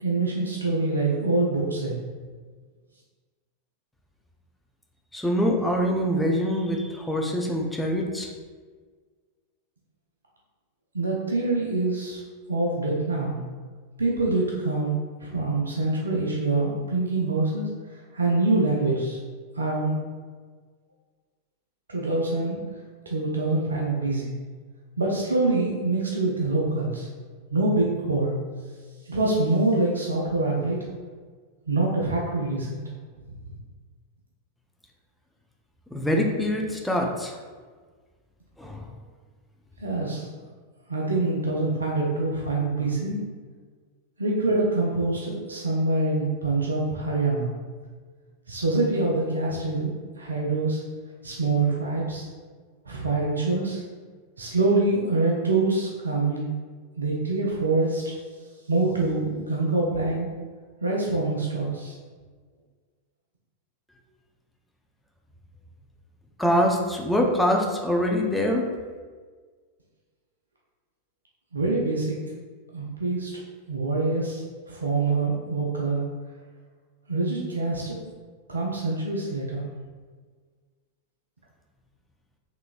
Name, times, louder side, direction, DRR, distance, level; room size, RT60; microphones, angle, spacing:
voice 1, 0.0-1.9 10.9-12.2 12.5-13.4 14.0-17.6 17.9-19.2 19.5-19.9 21.9-22.6 23.1-24.3 25.0-27.1 27.5-28.3 29.0-30.8 31.7-32.7 33.3-33.4 39.8-40.3 40.9-43.2 44.2-47.5 48.5-50.8 51.2-52.3 52.9-53.8 54.4-56.5 57.0-58.2 58.7-60.3 60.8-61.9 71.5-72.2 72.7-73.3 73.7-76.0 77.1-78.1 78.5-79.7, right 3 dB, 75° right, -3 dB, 0.5 m, -25 dB
voice 2, 5.1-8.3 35.9-37.4 38.6-38.9 66.4-68.7, equal, 5° left, 0 dB, 0.4 m, -24 dB
3.8 x 3.3 x 2.4 m, 1.5 s
figure-of-eight pair, 90°, 0 cm